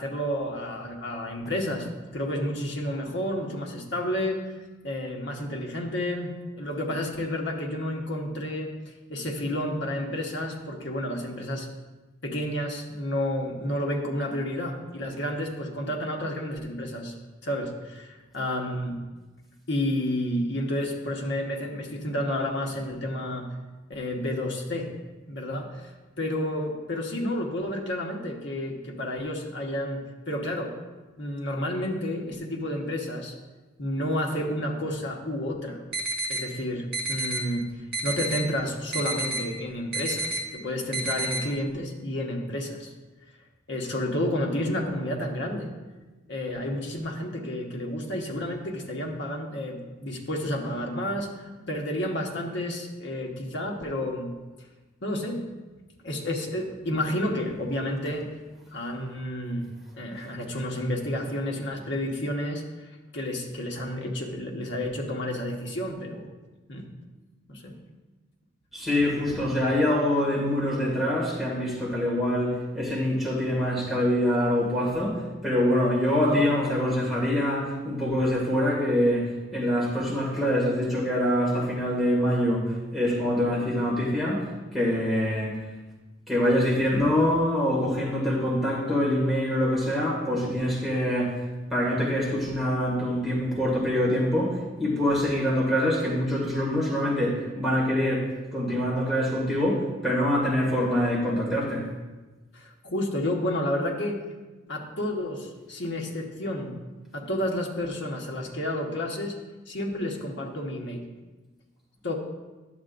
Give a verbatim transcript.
hacerlo a, a empresas. Creo que es muchísimo mejor, mucho más estable, eh, más inteligente. Lo que pasa es que es verdad que yo no encontré ese filón para empresas porque, bueno, las empresas pequeñas no, no lo ven como una prioridad y las grandes pues contratan a otras grandes empresas, ¿sabes? Um, y, y entonces por eso me, me, me estoy centrando ahora más en el tema eh, B dos C, ¿verdad? Pero, pero sí, no, lo puedo ver claramente que, que para ellos hayan... Pero claro, normalmente este tipo de empresas no hace una cosa u otra. Es decir, mmm, no te centras solamente en empresas, te puedes centrar en clientes y en empresas. Eh, sobre todo cuando tienes una comunidad tan grande. Eh, hay muchísima gente que, que le gusta y seguramente que estarían pagando, eh, dispuestos a pagar más, perderían bastantes eh, quizá, pero no lo sé. Es, es, eh, imagino que obviamente han, eh, han hecho unas investigaciones, unas predicciones que les, que les han hecho, les ha hecho tomar esa decisión, pero no sé. Sí, justo, o sea, hay algo de números detrás que han visto que al igual ese nicho tiene más escalabilidad a largo plazo, pero bueno, yo a ti vamos, te aconsejaría un poco desde fuera que en las próximas clases, has dicho que ahora hasta final de mayo es cuando te van a decir la noticia, que que vayas diciendo o cogiéndote el contacto, el email o lo que sea, pues si tienes que, para que no te quedes tú sin un, tiempo, un corto periodo de tiempo y puedas seguir dando clases, que muchos de tus alumnos solamente van a querer continuar dando clases contigo, pero no van a tener forma de contactarte. Justo, yo, bueno, la verdad que a todos, sin excepción, a todas las personas a las que he dado clases, siempre les comparto mi email. Top.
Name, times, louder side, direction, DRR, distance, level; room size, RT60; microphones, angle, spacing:
voice 1, 0.0-4.5 4.8-8.7 9.1-11.7 12.2-17.1 17.4-19.0 19.7-23.5 23.9-24.9 25.3-25.9 26.2-30.7 31.2-33.3 33.8-35.8 36.3-42.9 43.7-45.7 46.3-54.3 55.0-55.5 56.0-58.3 58.7-66.3 66.7-66.9 67.5-67.8 76.2-76.5 102.5-104.2 104.7-106.7 107.1-109.4 109.7-111.1 112.0-112.1, left 1 dB, 60° left, 1 dB, 1.1 m, -30 dB
sound 1, 35.9-36.4 36.9-37.4 37.9-38.4 38.9-39.4 39.9-40.4 40.9-41.4, right 2 dB, 55° right, 1.4 m, -29 dB
voice 2, 68.7-84.4 84.7-85.5 86.3-91.4 91.7-101.9, left 1 dB, ahead, -6 dB, 1.9 m, -25 dB
10.5 x 7.6 x 2.5 m, 1.2 s
head